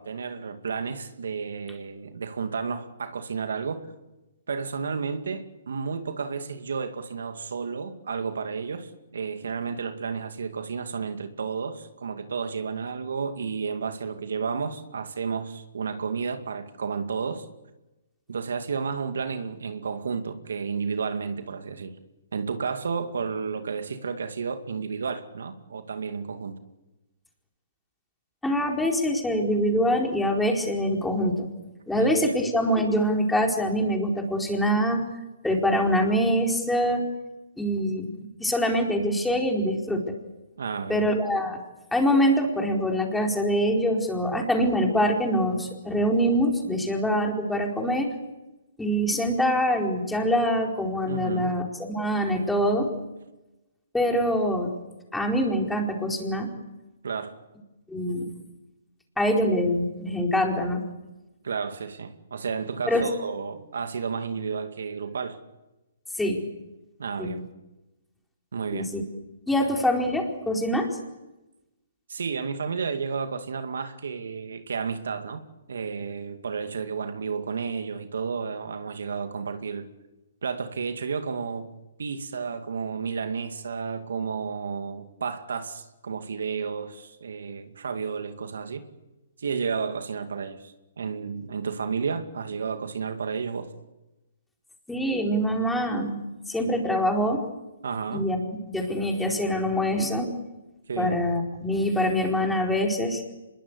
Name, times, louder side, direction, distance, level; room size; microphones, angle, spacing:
voice 1, 0.0-3.9 4.5-17.5 18.3-21.9 22.3-26.6 31.9-32.4 40.6-41.1 51.1-51.5 57.0-57.3 61.4-65.4 67.0-67.4 68.5-68.9 72.1-75.4 75.7-79.9 80.4-81.7 82.0-88.9 89.4-93.7 97.8-98.3 100.9-101.2, right 5 dB, 75° right, 2.3 m, -32 dB
voice 2, 28.4-31.5 31.9-35.0 35.4-37.0 37.6-40.0 40.9-41.6 41.9-48.1 48.8-52.9 53.9-54.7 55.1-56.5 57.9-58.3 59.2-60.8 62.9-63.1 66.2-66.4 67.2-67.3 68.7-69.0 69.5-70.9 94.9-96.2 96.5-97.4 98.1-98.5 98.7-100.3 101.0-103.2, equal, 5° left, 4.5 m, -24 dB
26.0 x 22.0 x 8.3 m
hypercardioid pair, 145°, 0 cm